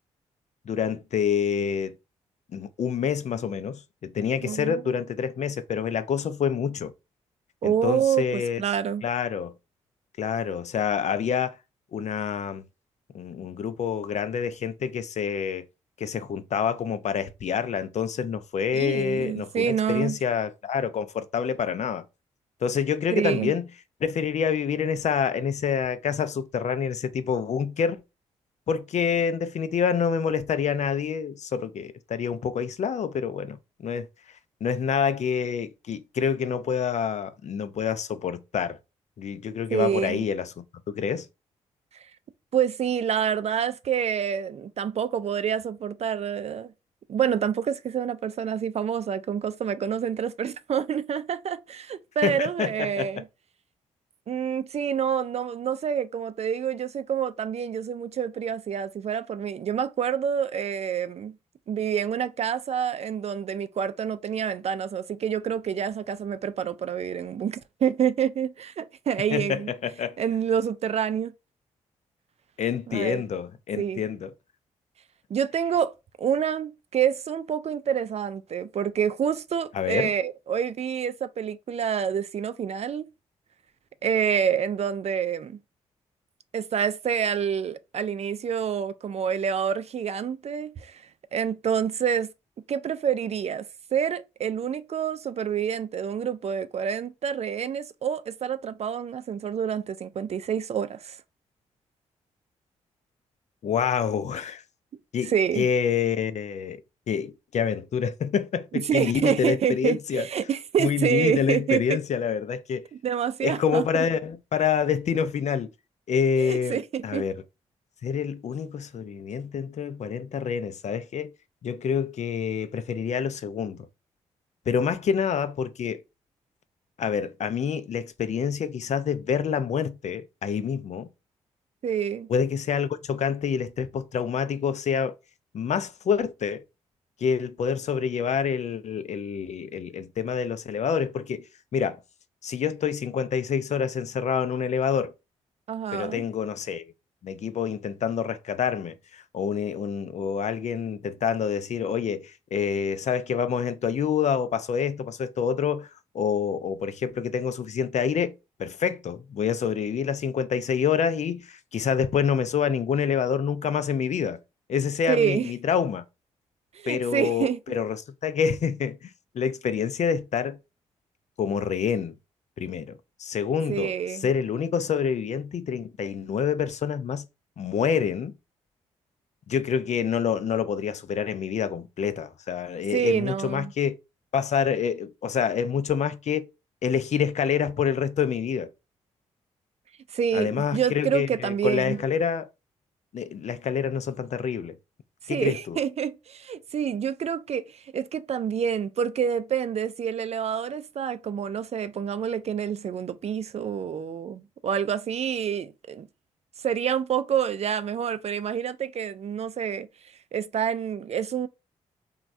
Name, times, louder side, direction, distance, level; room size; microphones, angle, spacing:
voice 1, 0.7-1.9 2.5-6.9 7.6-8.6 9.0-9.5 10.2-11.6 11.9-12.6 13.1-15.7 16.0-22.0 22.6-23.7 24.0-28.0 28.7-33.6 33.8-34.1 34.6-38.8 39.2-41.3 52.2-53.2 69.3-70.2 72.6-74.3 79.7-80.1 103.6-104.6 105.1-106.8 107.1-110.2 110.8-112.9 113.4-115.7 116.1-117.3 118.0-121.3 121.6-123.9 124.7-126.0 127.0-131.1 132.3-135.1 135.5-136.6 137.2-141.5 141.7-142.0 142.4-145.1 145.9-146.9 147.2-155.9 156.1-158.3 158.6-164.4 164.7-166.0 166.9-169.1 169.3-170.6 171.4-172.1 172.6-177.3 177.6-178.3 179.5-183.9 184.3-186.5 186.8-188.7 190.3-192.5 193.1-194.8 195.3-195.8, left 7 dB, 55° left, 0.5 m, -27 dB
voice 2, 4.4-4.8 7.6-9.0 18.7-20.2 23.1-23.5 39.7-40.2 42.5-46.7 47.1-53.2 54.3-61.3 61.7-69.7 70.2-71.3 72.9-73.2 73.8-74.0 75.3-75.9 76.2-83.1 84.0-85.6 86.5-91.0 91.3-92.3 92.7-93.7 93.9-101.2 105.2-105.7 108.9-112.0 113.0-114.0 116.4-117.3 131.8-132.3 145.7-146.2 165.1-165.5 166.7-167.6 173.7-174.3 182.9-183.7 190.1-192.0 195.2-206.1 206.6-209.9 210.3-211.5, right 8 dB, 45° right, 0.4 m, -27 dB
3.0 x 2.3 x 2.5 m
hypercardioid pair, 40°, 15 cm